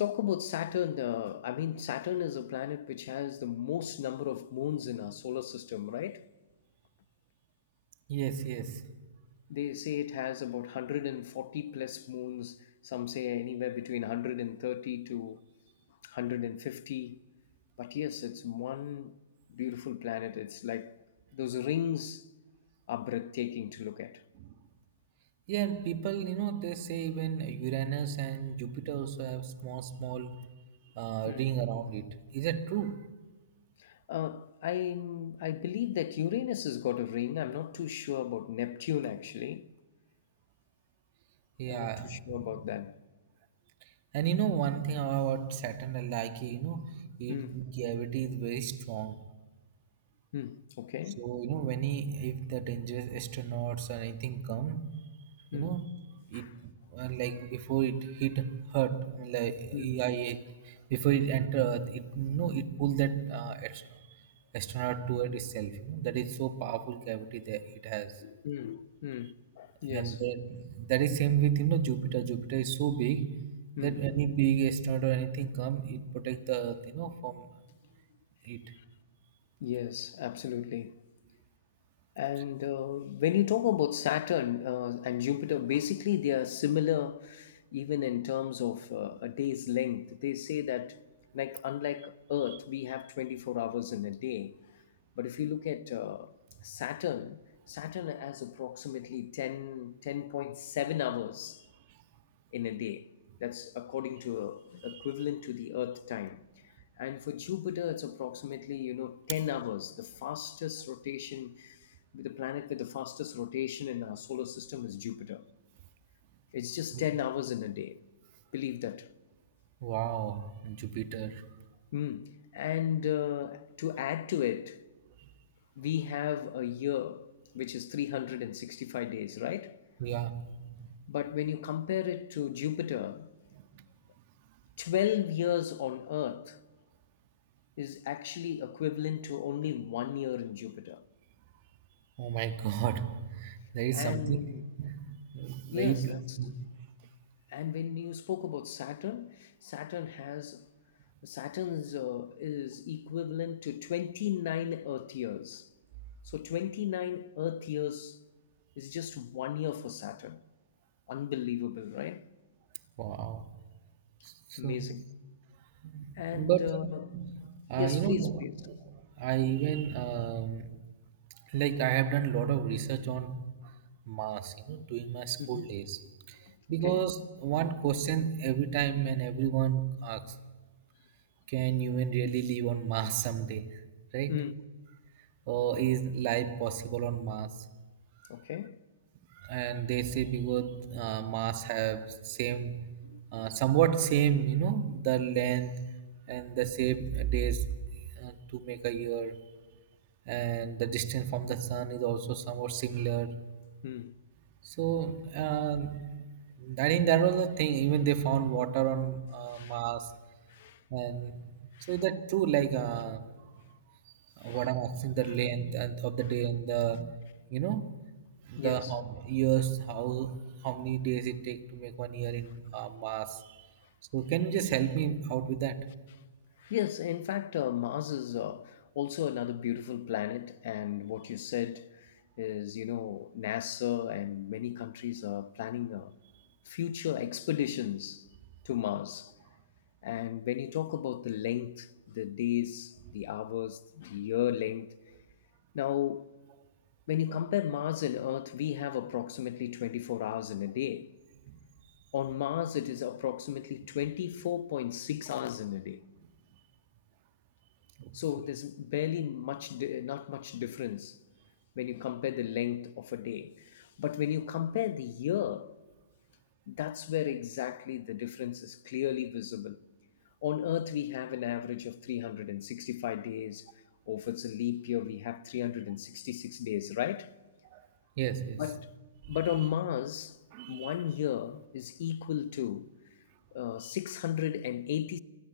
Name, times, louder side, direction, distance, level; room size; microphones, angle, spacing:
voice 1, 0.0-6.2 9.5-15.4 16.0-17.2 17.8-19.1 19.5-21.0 21.3-22.2 22.9-24.2 31.2-31.4 33.8-39.7 41.7-43.0 47.3-47.6 50.3-51.2 55.5-55.8 56.3-56.5 59.7-60.0 68.2-70.2 73.8-74.0 79.6-80.9 82.2-91.0 91.3-94.6 95.2-96.3 96.6-97.4 97.7-101.6 102.5-103.1 103.4-106.4 107.0-111.8 112.1-115.4 116.5-118.0 118.5-119.1 121.9-124.8 125.8-129.8 131.1-133.3 134.8-136.6 137.8-141.0 143.9-144.6 145.7-146.4 147.5-150.7 151.2-155.7 156.2-158.2 158.8-160.4 161.1-162.3 164.6-165.0 166.1-167.2 167.8-168.5 169.2-169.3 175.4-175.7 176.4-176.6 176.8-177.1 184.3-184.6 188.3-188.8 193.0-193.2 203.8-204.2 209.5-209.8 210.5-210.8 211.7-212.0 214.4-214.7 218.6-218.9 226.6-236.1 236.7-238.3 238.6-239.3 240.0-244.9 245.7-246.3 247.1-251.1 252.1-256.0 258.1-261.2 261.8-265.7 266.7-269.8 270.4-273.7 274.1-277.3 278.6-278.9 279.3-280.4 280.7-282.9 283.5-285.2, left 12 dB, 55° left, 1.0 m, -34 dB
voice 2, 8.1-8.8 25.5-30.5 30.9-33.0 41.6-42.6 44.1-49.2 51.2-55.1 55.5-55.8 56.3-64.0 64.5-68.2 69.9-77.5 78.4-78.7 104.8-105.0 116.9-117.0 119.8-121.4 130.0-130.8 133.7-133.8 142.2-144.4 144.8-146.5 163.0-163.5 164.2-164.9 165.8-168.4 168.7-168.8 169.2-170.8 171.5-173.7 174.1-176.4 176.7-180.3 181.5-183.8 184.1-184.5 185.5-187.7 189.4-192.9 193.3-195.9 196.3-199.4 200.3-203.5 204.6-206.2 206.6-210.2 210.9-211.4 211.9-213.5 214.4-217.2 217.5-217.9 218.5-223.6 224.1-225.9 251.5-251.6 258.0-258.1 277.7-277.8 278.2-278.6 280.5-280.9, right 10 dB, 40° right, 1.7 m, -31 dB
29.0 x 24.0 x 8.4 m
hypercardioid pair, 145°, 0 cm